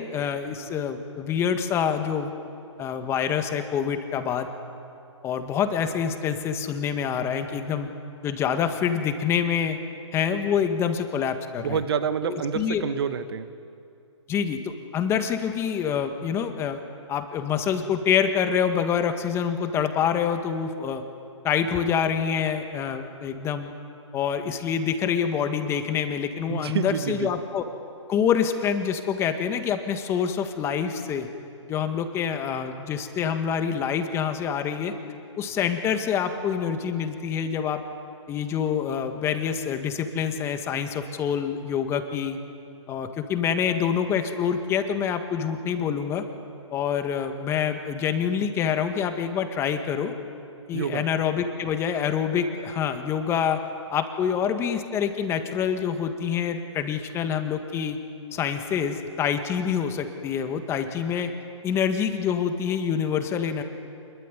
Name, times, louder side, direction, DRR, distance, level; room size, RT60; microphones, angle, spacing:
voice 1, 0.0-2.3 2.8-4.5 5.2-7.9 8.2-9.8 10.1-11.8 12.3-12.8 14.3-16.8 17.1-21.0 21.4-23.7 24.1-27.7 28.1-31.3 31.7-34.9 35.4-37.8 38.3-42.4 42.9-46.2 46.7-50.1 50.7-53.6 53.9-58.0 58.3-61.3 61.6-63.6, left 7 dB, 15° left, 7 dB, 1.8 m, -26 dB
voice 2, 11.6-13.5 26.5-27.3 50.7-51.1, right 7 dB, 55° right, 10 dB, 1.6 m, -28 dB
26.5 x 21.5 x 9.9 m, 2.6 s
hypercardioid pair, 145°, 16 cm